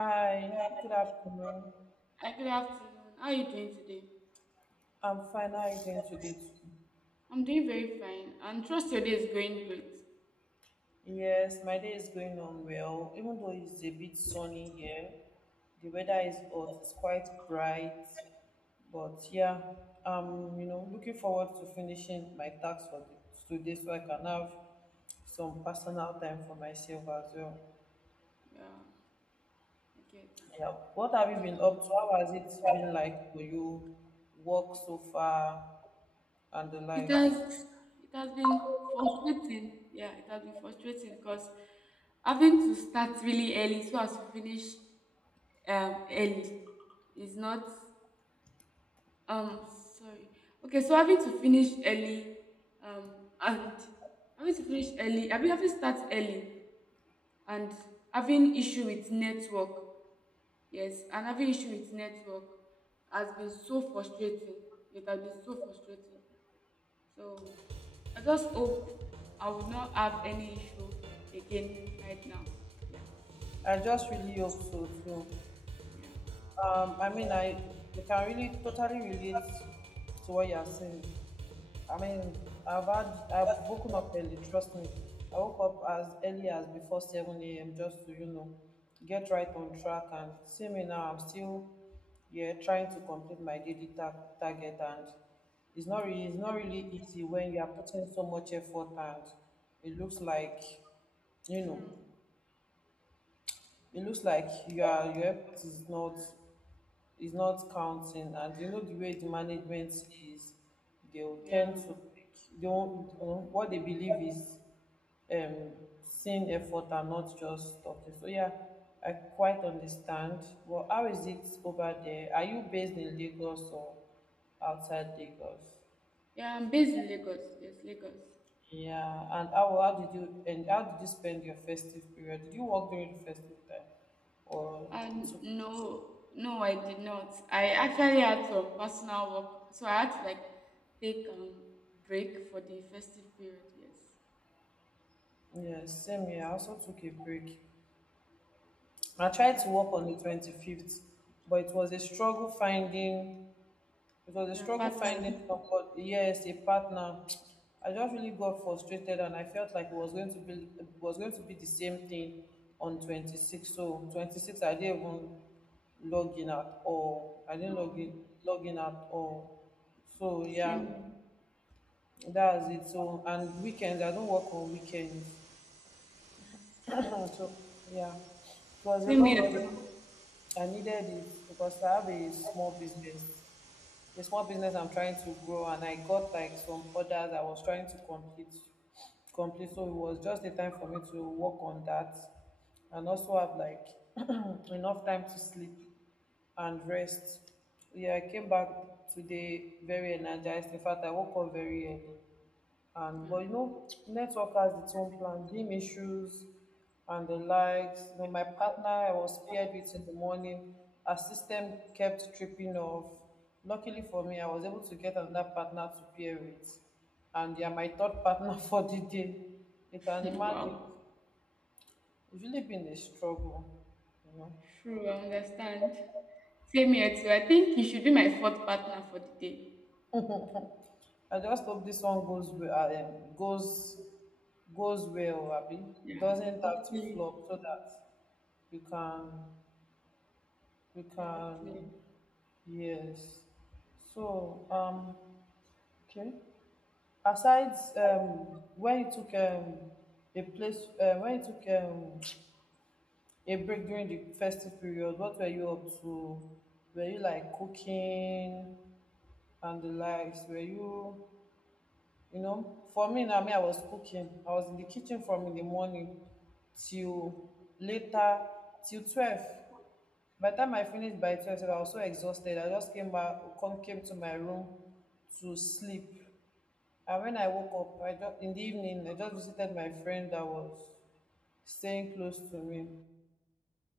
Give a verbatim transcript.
Hi, good afternoon. Hi, good afternoon. How are you doing today? I'm fine. How are you doing today too? I'm doing very fine and trust your day is going great. Yes, my day is going on well. Even though it's a bit sunny here, the weather is hot, it's quite bright. But yeah, I'm you know looking forward to finishing my tasks for the, today so I can have some personal time for myself as well. Yeah, okay. Yeah. What have you been up to? How has it been like for you? Work so far and the It likes. has it has been frustrating. Yeah, it has been frustrating because having to start really early so as to finish um early is not um sorry. Okay, so having to finish early um and having to finish early, I mean having to start early and having issue with network. Yes, and having issue with network has been so frustrating. It has been so frustrating. So I just hope I will not have any issue again right now. Yeah, I just really hope so too. yeah, Um, I mean, I I can really totally relate to what you're saying. I mean, I've had I've woken up early. Trust me, I woke up as early as before seven a m just to you know get right on track. And see me now, I'm still yeah trying to complete my daily ta- target, and it's not really it's not really easy when you are putting so much effort and it looks like you know true. it looks like your your effort is not is not counting. And you know the way the management is, they will tend Yeah, to like they won't, you know, what they believe is um seeing effort and not just talking. So yeah, I quite understand. Well, how is it over there? Are you based in Lagos or outside Lagos? yeah. I'm based in Lagos. Yes, Lagos. Yeah, and how, how did you and how did you spend your festive period? Did you work during the festive time or it And took? no, no, I did not. I actually had some personal work, so I had to like take um break for the festive period. Yes. Yes, same here. I also took a break. I tried to work on the twenty-fifth, but it was a struggle finding it was a Yeah, struggle finding partner. somebody, yes, a partner. I just really got frustrated and I felt like it was going to be it was going to be the same thing on twenty-six. So twenty-six I didn't even log in at all. I didn't log in log in at all. So yeah, Same. that's it. So and weekends, I don't work on weekends. So yeah. It was a Same lot of here. I needed it because I have a small business, a small business I'm trying to grow, and I got like some orders I was trying to complete, complete. So it was just a time for me to work on that, and also have like enough time to sleep and rest. Yeah, I came back today very energized. In fact, I woke up very early. And but you know, network has its own plan, beam issues and the likes. You know, my partner I was paired with in the morning, her system kept tripping off. Luckily for me, I was able to get another partner to pair with. And they are my third partner for the day. You can imagine. Wow. It's really been a struggle, you know. True, I understand. Same here too. I think you should be my fourth partner for the day. I just hope this one goes well, um, goes goes well, Abby. It Yeah, doesn't have to hopefully, flop so that you can you yeah, hopefully. can yes. So um okay. Aside um when you took um a place uh, when you took um a break during the festive period, what were you up to? Were you like cooking and the likes? Were you You know, for me now, me, I was cooking. I was in the kitchen from in the morning till later, till twelve. By the time I finished by twelve, I was so exhausted. I just came back, come came to my room to sleep. And when I woke up, I just in the evening, I just visited my friend that was staying close to me.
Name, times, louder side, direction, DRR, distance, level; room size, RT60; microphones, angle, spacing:
voice 1, 0.0-1.7 5.0-6.4 11.1-15.1 15.8-16.7 17.0-17.9 18.9-19.6 20.0-23.1 23.5-24.5 25.4-27.6 30.5-32.4 32.7-33.8 34.4-35.6 36.5-37.1 38.4-39.0 73.6-75.3 76.6-77.6 77.9-79.4 80.3-81.1 81.9-82.4 82.7-84.9 85.3-88.5 89.0-91.6 92.3-94.1 94.4-95.0 95.8-99.2 99.8-100.8 101.5-101.8 103.5-103.6 103.9-106.3 107.2-110.5 111.1-111.9 112.5-114.3 115.3-115.8 116.1-118.6 119.0-120.4 120.7-121.4 121.6-124.0 124.6-125.6 128.7-133.4 133.7-133.8 134.5-135.2 145.5-147.4 149.2-151.0 151.5-153.3 154.3-157.4 157.8-162.3 162.8-165.3 166.0-168.1 168.4-169.5 170.2-170.9 172.2-175.2 176.9-177.5 177.9-178.2 178.4-178.6 178.8-179.6 180.6-181.3 181.6-183.2 184.2-188.5 189.0-189.1 189.4-192.1 192.9-193.8 194.2-195.7 196.6-197.4 197.9-198.7 199.2-202.2 203.0-203.8 204.1-206.3 207.1-210.6 211.1-213.1 213.6-215.9 216.2-216.6 217.3-219.4 219.9-220.7 222.3-223.7 224.3-224.5 226.1-226.2 230.1-230.7 231.3-233.9 234.7-236.8 237.1-237.8 238.7-239.5 240.9-241.8 242.7-243.4 244.2-245.1 246.2-246.3 247.2-249.8 250.3-252.4 253.5-256.4 256.9-258.7 259.6-261.2 262.3-262.7 263.0-266.1 266.8-267.4 267.8-268.4 268.8-269.5 270.4-274.7 275.4-276.0 277.1-280.7 281.7-282.9, left 1 dB, 10° left, 6 dB, 2.1 m, -35 dB
voice 2, 2.2-4.0 5.9-6.3 7.3-9.8 14.3-14.4 28.5-28.8 30.1-30.3 32.6-32.8 37.1-37.6 38.1-38.6 39.0-41.4 42.2-44.7 45.7-46.5 47.2-47.6 49.3-49.6 50.0-50.3 50.7-52.3 52.8-53.1 53.4-53.7 54.4-56.4 57.5-57.7 58.1-59.7 60.7-62.4 63.1-64.6 64.9-65.6 65.9-66.0 67.2-67.5 68.1-68.7 69.4-70.9 71.3-72.5 75.9-76.2 77.2-77.4 83.4-83.5 83.9-84.0 101.7-101.8 104.8-104.9 111.4-111.8 114.1-114.2 126.4-128.2 134.9-136.0 136.3-139.4 139.8-140.4 141.0-141.6 142.1-142.3 142.5-143.0 143.4-143.9 154.5-155.3 167.7-168.1 170.6-171.0 176.4-176.7 177.0-177.2 179.1-179.8 203.2-203.3 220.2-220.7 224.8-225.9 226.7-229.6 236.0-236.3 236.9-237.2 241.2-241.9 248.0-248.1, equal, 5° right, 4 dB, 3.2 m, -32 dB
sound 1, 67.4-85.5, right 3 dB, 60° right, 4.6 m, -46 dB
sound 2, 173.4-187.0, right 3 dB, 80° right, 7.8 m, -57 dB
29.5 x 26.0 x 6.0 m, 1.1 s
wide cardioid pair, 120°, 12 cm